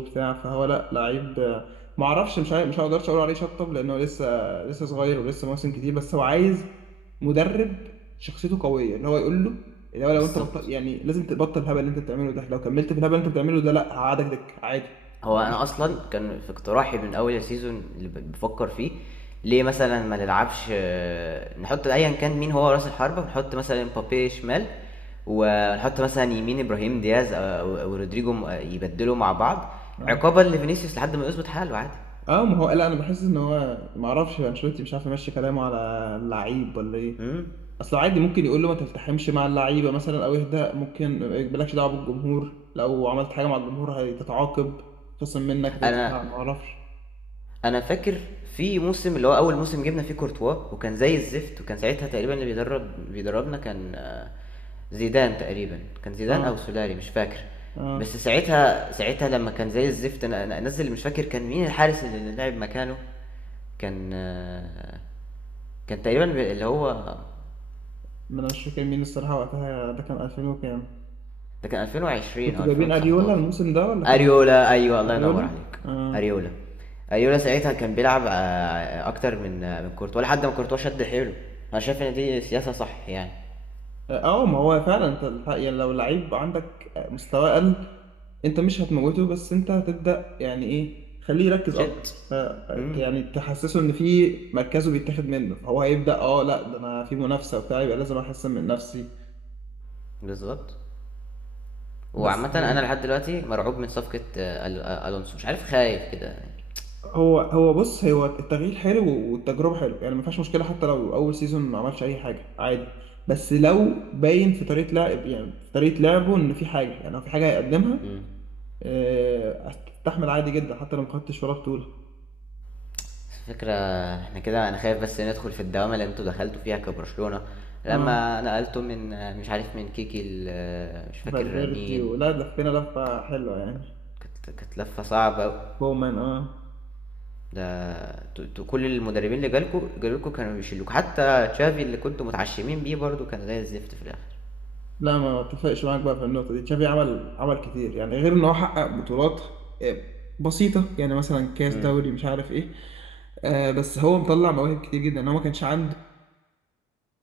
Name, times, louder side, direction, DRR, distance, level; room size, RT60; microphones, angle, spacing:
voice 1, 0.0-1.6 2.0-6.6 7.2-7.8 8.2-9.6 9.9-14.9 15.3-15.6 15.9-16.0 30.0-30.2 32.3-37.2 37.8-44.8 45.2-46.7 56.3-56.5 57.8-58.0 68.3-70.9 72.5-74.3 75.2-75.5 75.8-76.2 84.1-86.6 87.0-87.8 88.4-90.9 91.2-91.9 92.3-99.1 102.2-102.8 107.0-112.9 113.3-118.1 118.8-119.8 120.0-121.9 127.9-128.2 131.2-133.9 135.8-136.5 145.0-149.5 149.8-150.0 150.4-155.9, right 7 dB, 35° right, 9 dB, 0.4 m, -24 dB
voice 2, 15.2-24.7 25.3-29.6 30.0-31.9 37.2-37.5 45.8-46.1 47.6-48.2 48.5-54.3 54.9-57.4 57.9-63.0 63.8-64.8 65.9-67.2 71.6-73.3 74.0-75.6 76.1-76.5 77.1-81.3 81.7-83.3 91.8-91.9 92.8-93.0 100.2-100.6 102.1-106.4 118.0-118.2 123.3-127.5 127.8-132.1 134.8-135.5 137.5-144.2 151.7-151.9, left 1 dB, 10° left, 8 dB, 0.7 m, -25 dB
16.0 x 5.9 x 4.5 m, 1.2 s
cardioid pair, 110°, 17 cm